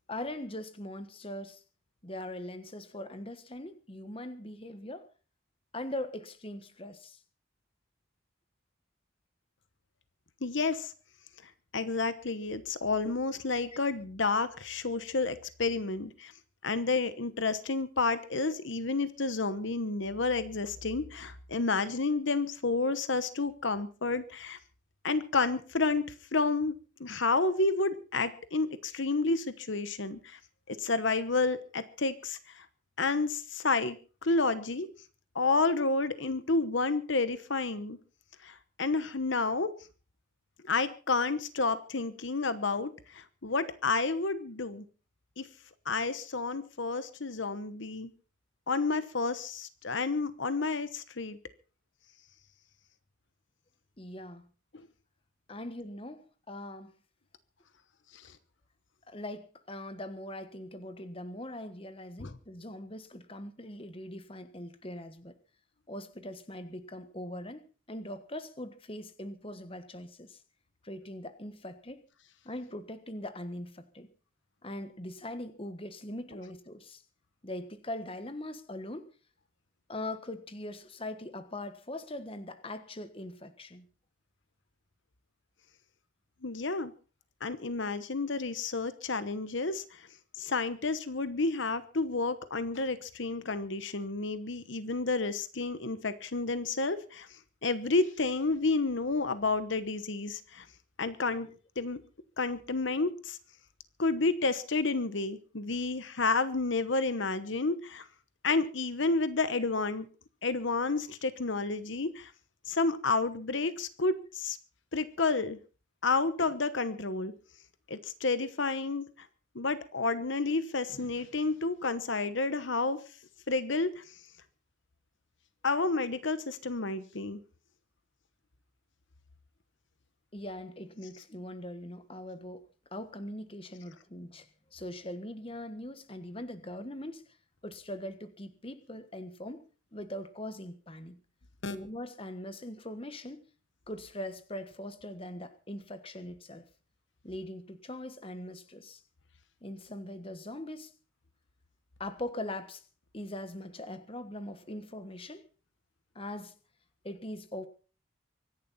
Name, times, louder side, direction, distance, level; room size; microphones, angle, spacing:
voice 1, 0.1-1.6 2.0-5.1 5.7-7.2 54.0-54.5 55.5-56.9 59.1-65.3 65.9-70.4 70.8-72.1 72.4-74.1 74.6-77.0 77.4-79.1 79.9-83.9 130.3-132.6 132.9-137.2 137.6-139.7 139.9-141.2 141.7-143.5 143.9-146.6 147.2-149.0 149.6-150.9 152.0-152.8 153.1-155.4 156.1-156.5 157.0-157.7, left 1 dB, 25° left, 1.4 m, -41 dB
voice 2, 10.4-10.9 11.7-16.3 16.6-24.6 25.0-30.4 30.7-32.6 33.0-34.0 34.2-34.9 35.3-38.0 38.4-39.7 40.6-44.8 45.4-45.5 45.9-48.1 48.7-51.4 58.1-58.2 62.2-62.3 86.4-86.9 87.4-90.1 90.4-97.3 97.6-100.7 101.0-101.5 101.8-102.0 102.4-103.4 104.0-108.1 108.4-110.1 110.4-112.3 112.7-114.6 114.9-115.6 116.0-117.3 117.9-119.1 119.5-123.0 123.5-124.0 125.6-127.4 141.6-141.8, left 3 dB, 65° left, 1.0 m, -30 dB
24.5 x 11.0 x 4.2 m
head